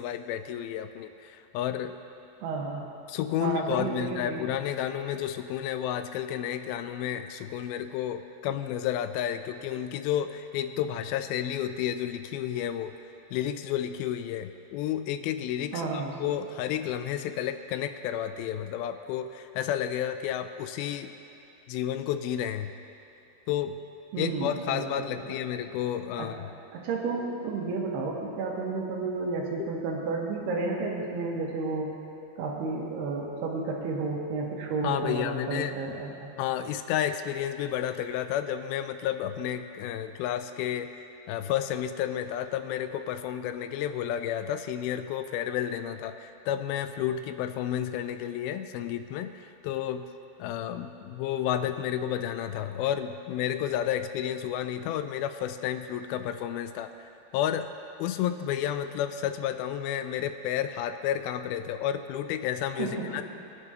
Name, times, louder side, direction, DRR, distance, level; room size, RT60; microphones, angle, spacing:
voice 1, 0.0-2.0 3.1-12.9 13.3-21.1 21.7-22.7 23.5-23.8 24.2-26.5 34.8-50.1 50.4-57.1 57.3-57.7 58.0-63.2, left 10 dB, 80° left, 9 dB, 2.3 m, -31 dB
voice 2, 2.4-2.9 3.4-4.5 15.7-16.3 24.1-25.2 26.2-26.3 26.7-31.9 32.4-36.1 62.8-63.1, right 3 dB, 85° right, -2 dB, 3.5 m, -31 dB
23.0 x 9.8 x 3.0 m, 3.0 s
omnidirectional pair, 4.5 m